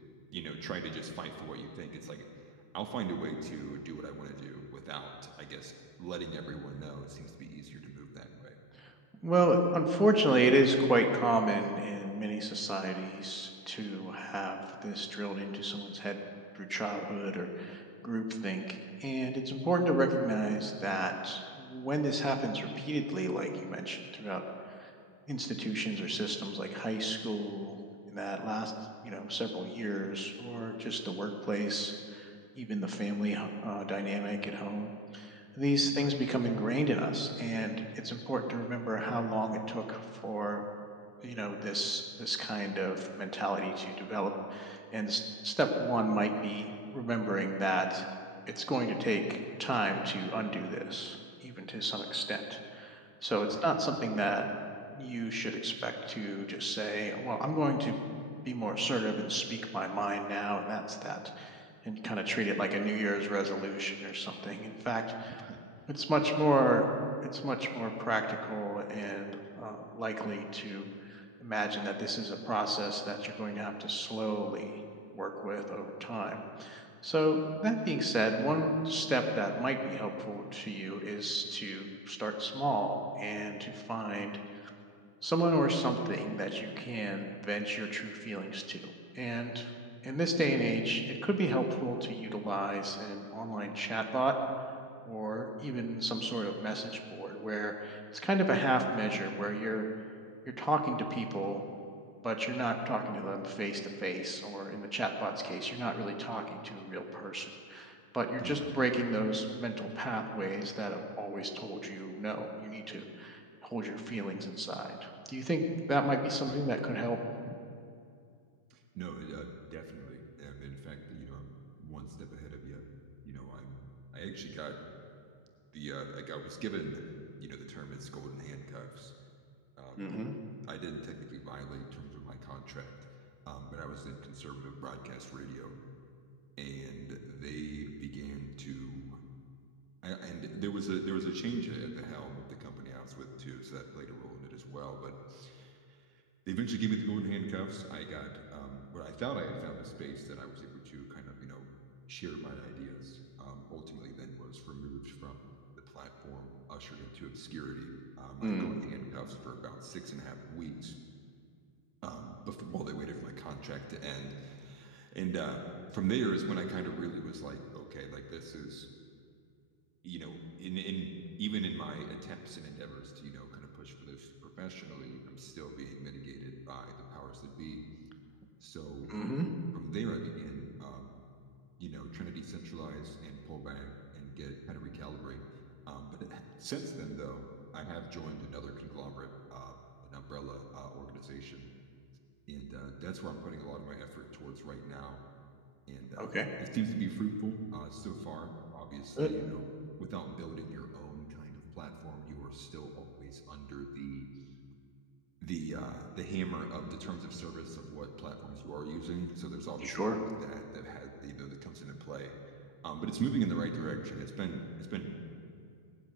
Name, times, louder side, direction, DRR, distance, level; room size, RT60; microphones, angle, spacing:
voice 1, 0.3-8.6 9.3-9.6 35.8-36.1 53.5-53.6 65.4-65.6 66.1-66.3 90.4-90.6 108.4-108.7 116.5-116.7 118.7-121.5 121.8-122.9 123.2-123.8 124.1-124.8 125.7-129.1 129.8-130.1 130.6-132.9 133.5-135.7 136.6-139.2 140.0-151.7 152.1-155.4 155.9-161.0 162.0-168.9 170.0-171.1 171.4-177.8 178.6-179.1 179.7-181.1 181.8-185.4 185.9-187.5 187.7-191.7 192.5-195.2 195.9-196.3 196.6-199.7 200.0-204.5 205.4-215.1, right 5 dB, 40° right, 5 dB, 1.6 m, -41 dB
voice 2, 9.2-16.2 16.5-24.4 24.7-24.9 25.3-27.8 28.1-28.7 29.0-40.6 41.2-48.1 48.5-54.5 55.0-58.0 58.5-65.4 65.9-66.9 67.2-74.8 75.1-84.7 85.2-89.7 90.0-94.3 95.1-99.9 100.6-101.6 102.2-115.6 115.9-117.2 117.5-117.6 130.0-130.3 158.4-158.7 179.1-179.5 196.2-196.5 199.2-199.3 209.8-210.2, right 1 dB, 5° right, 1 dB, 1.8 m, -33 dB
20.0 x 7.4 x 9.2 m, 2.4 s
hypercardioid pair, 125°, 0 cm